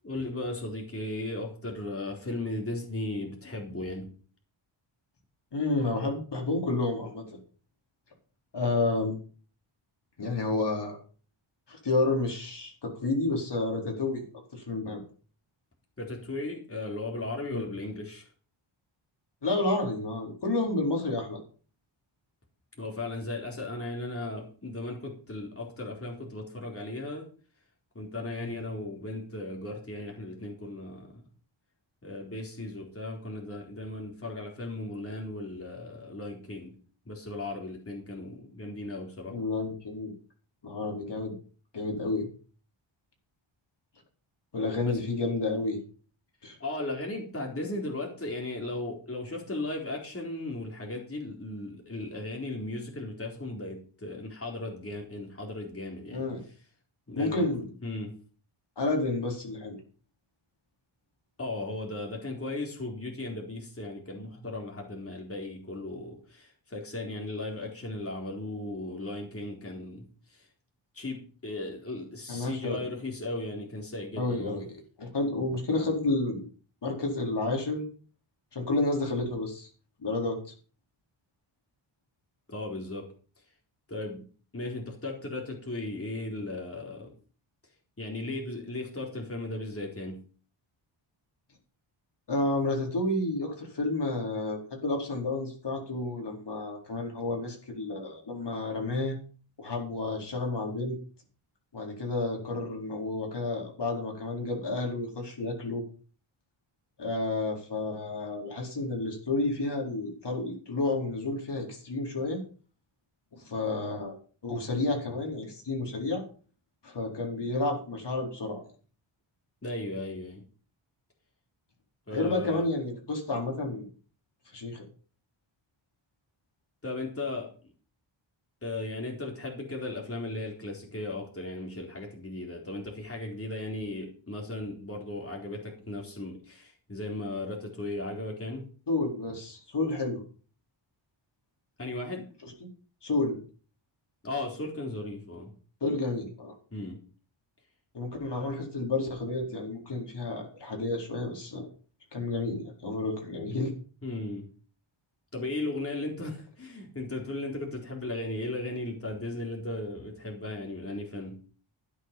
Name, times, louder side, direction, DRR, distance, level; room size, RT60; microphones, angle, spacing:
voice 1, 0.0-4.1 16.0-18.3 22.8-27.3 27.9-31.2 32.0-36.8 37.1-39.4 44.8-45.0 46.6-56.2 57.1-57.5 57.8-58.1 61.4-70.0 70.3-70.5 70.9-74.6 82.5-83.1 83.9-84.2 84.5-87.1 88.0-90.2 119.6-120.4 122.1-122.7 126.8-127.5 128.6-138.6 141.8-142.3 144.2-145.5 146.7-147.0 154.0-154.5 155.3-161.4, left 2 dB, 25° left, 0 dB, 4.1 m, -36 dB
voice 2, 5.5-7.2 8.5-9.2 10.2-11.0 11.7-14.2 14.5-15.0 17.5-17.6 19.4-21.4 28.4-28.5 39.3-40.1 40.6-41.3 41.7-42.3 44.5-45.8 46.4-46.6 56.1-56.4 57.2-57.7 58.8-59.8 72.3-72.8 74.2-76.4 76.8-77.8 78.5-79.7 80.0-80.4 92.3-99.2 99.6-101.0 101.7-105.8 107.0-112.4 113.3-114.1 114.4-116.2 116.8-118.6 122.1-123.8 124.5-124.8 138.9-140.2 142.6-142.7 143.0-143.4 145.8-146.5 147.9-151.7 152.1-153.7, left 2 dB, 55° left, 0 dB, 4.4 m, -30 dB
13.0 x 9.8 x 5.4 m, 0.39 s
wide cardioid pair, 105°, 50 cm